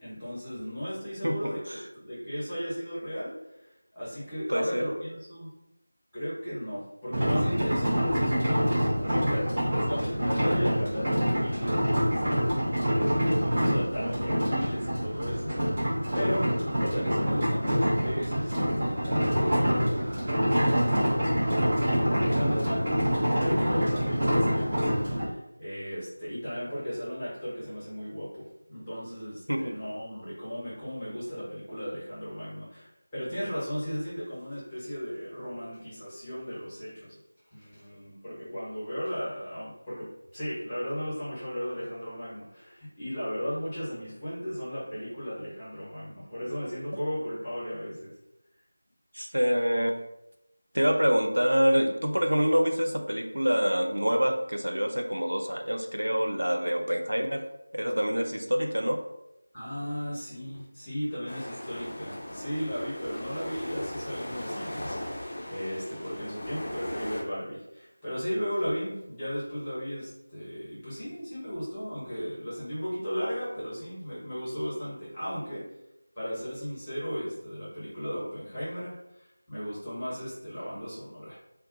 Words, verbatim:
Entonces no estoy seguro de que, de que eso haya sido real, así que ah, ahora sí. que lo pienso, creo que no, porque más bien eso son sus chatos, así que es la película de la carta de incluso de tal de miles y todo eso, pero lo que sí me gusta mucho que es este, la este, y también porque sale un actor que se me hace muy guapo. Entonces, este, no, hombre, cómo me, cómo me gusta la película de Alejandro Magno. Pero tienes razón, sí se siente como una especie de romantización de los hechos. Mm, porque cuando veo la... Porque sí, la verdad me gusta mucho hablar de Alejandro Magno. Y la verdad muchas de mis fuentes son la película de Alejandro Magno. Por eso me siento un poco culpable a veces. Eh, te iba a preguntar, ¿tú por ejemplo no viste esa película nueva que salió hace como dos años, creo, la de Oppenheimer? Esa también es histórica, ¿no? Ah, sí, sí, también es histórica. Sí, la vi, pero no la vi ya sí salió en cines. Este, porque en su tiempo preferí ver Barbie. Pero sí, luego la vi, ya después la vi, este, y pues sí, sí me gustó, aunque la sentí un poquito larga, pero sí, me, me gustó bastante. Aunque, para ser sincero, este, de la película de Oppenheimer, me gustó más este, la banda sonora.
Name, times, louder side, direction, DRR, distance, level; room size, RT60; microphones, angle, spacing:
voice 1, 0.0-3.7 3.9-5.5 6.1-16.4 16.8-23.0 23.4-37.2 37.5-48.1 59.5-75.7 76.1-81.4, equal, 5° left, -11 dB, 1.1 m, -36 dB
voice 2, 1.2-1.8 4.5-4.9 29.5-29.8 49.1-50.0 50.7-57.4 57.7-59.0, equal, 80° right, 4 dB, 0.4 m, -26 dB
sound 1, 7.1-25.3, equal, 25° right, 0.9 m, -26 dB
sound 2, 61.3-67.2, left 1 dB, 35° left, 0.5 m, -38 dB
2.5 x 2.2 x 2.6 m, 0.87 s
figure-of-eight pair, 170°, 0 cm